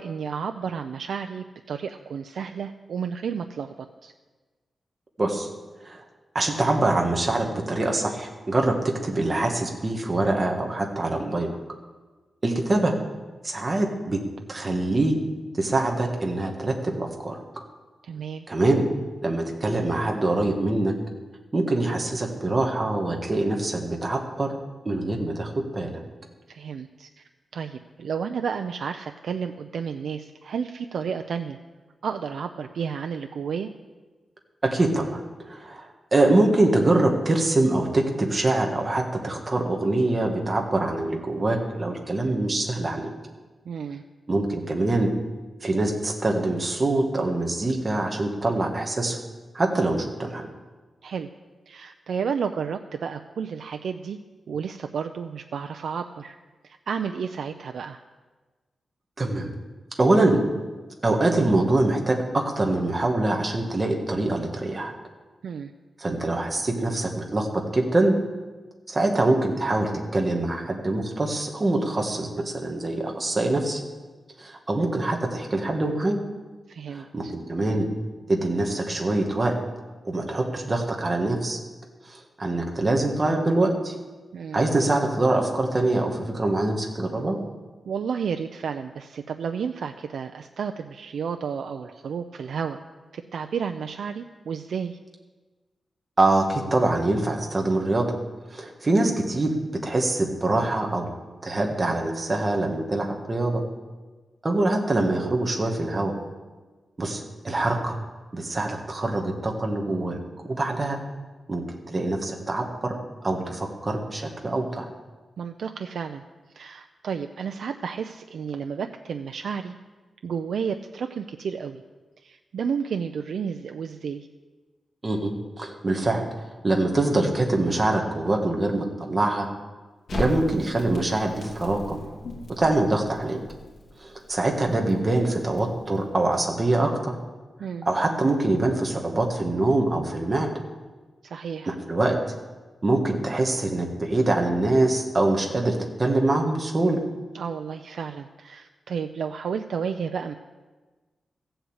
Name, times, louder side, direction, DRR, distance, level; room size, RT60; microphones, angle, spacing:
voice 1, 0.0-3.7 4.0-4.1 18.0-18.5 26.5-27.2 27.5-31.6 32.0-33.7 43.7-44.0 51.0-51.3 51.7-54.2 54.5-56.3 56.6-58.0 65.4-65.7 76.7-77.3 84.3-84.6 87.9-92.8 93.1-95.0 115.4-116.2 116.5-119.8 120.2-121.8 122.2-124.3 137.6-137.9 141.2-141.7 147.3-150.4, right 6 dB, 85° right, 6 dB, 0.5 m, -31 dB
voice 2, 5.2-5.5 5.8-6.0 6.4-8.8 9.0-11.5 12.4-12.9 13.4-14.2 14.5-15.1 15.6-17.4 18.5-18.8 19.2-21.0 21.5-24.5 24.9-26.0 34.7-43.1 44.3-45.1 45.6-49.2 49.5-50.5 59.2-59.5 60.0-60.4 61.0-64.9 66.0-68.1 68.9-73.8 74.4-76.2 76.9-77.9 78.3-79.5 80.0-81.6 82.0-84.0 84.5-87.4 96.2-98.1 98.5-99.6 99.8-101.1 101.4-103.6 104.4-106.1 107.0-108.0 108.3-110.2 110.4-111.0 111.5-112.9 113.2-114.9 125.0-126.2 126.6-129.5 130.1-132.0 132.6-133.4 134.0-137.1 137.9-140.5 141.7-142.2 142.8-147.0, right 2 dB, 25° right, 1 dB, 1.7 m, -24 dB
Crackle, 130.1-136.2, left 2 dB, 60° left, 3.0 m, -38 dB
15.0 x 7.9 x 8.1 m, 1.3 s
wide cardioid pair, 155°, 0 cm